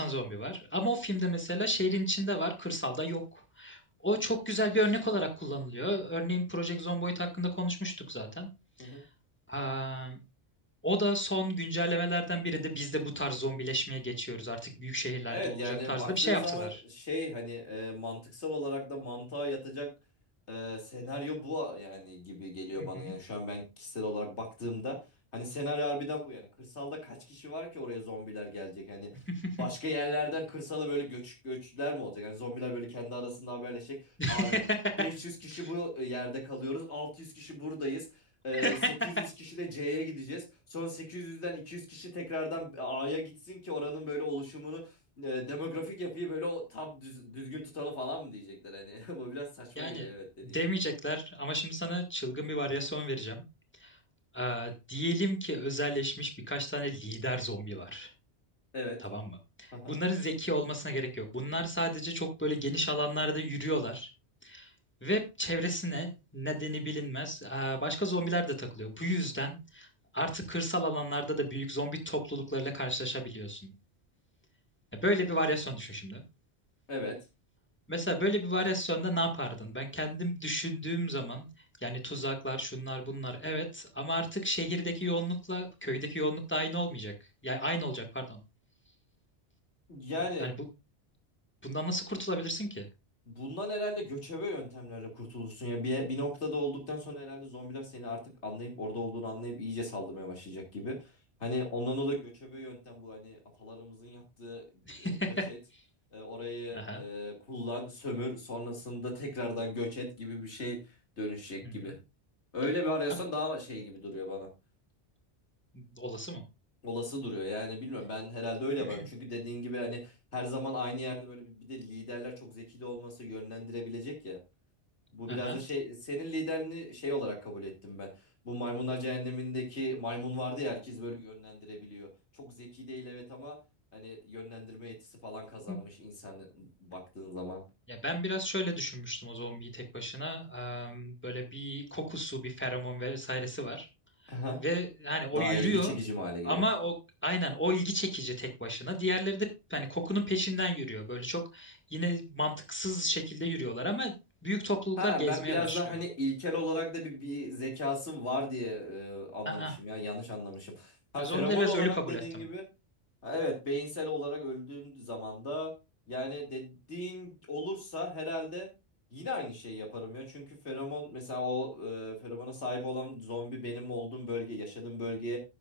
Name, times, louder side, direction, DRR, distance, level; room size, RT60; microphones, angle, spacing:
voice 1, 0.0-8.5 8.8-9.0 9.5-10.2 10.8-16.8 22.8-23.1 29.3-29.5 34.2-34.8 35.5-35.7 38.6-38.9 49.8-50.1 50.4-53.4 53.8-54.0 54.3-58.1 59.0-64.1 64.4-64.7 65.0-69.9 70.1-73.7 74.9-76.2 77.9-81.5 81.8-87.1 87.4-88.4 90.4-90.5 91.6-92.9 104.9-105.5 106.7-107.0 111.6-112.0 115.7-116.4 118.9-119.0 125.3-125.6 135.7-135.8 137.9-143.9 144.6-146.0 146.4-147.0 147.2-154.1 154.4-155.8 159.5-159.7 161.2-162.4, equal, 10° left, 4 dB, 1.8 m, -33 dB
voice 2, 15.3-19.9 20.5-25.0 25.3-29.1 29.5-34.6 35.0-38.8 39.0-40.4 40.7-50.6 58.7-59.0 59.7-59.9 76.9-77.2 89.9-90.5 93.3-101.1 101.4-105.6 106.1-111.9 112.5-114.5 116.8-124.4 125.1-128.1 128.4-132.1 132.3-133.6 133.9-135.0 135.2-137.6 144.3-144.6 145.3-146.6 155.0-162.6 163.2-165.7 166.1-168.7 169.1-175.4, left 1 dB, 80° left, 1 dB, 2.7 m, -36 dB
11.5 x 9.7 x 2.5 m, 0.25 s
omnidirectional pair, 1.2 m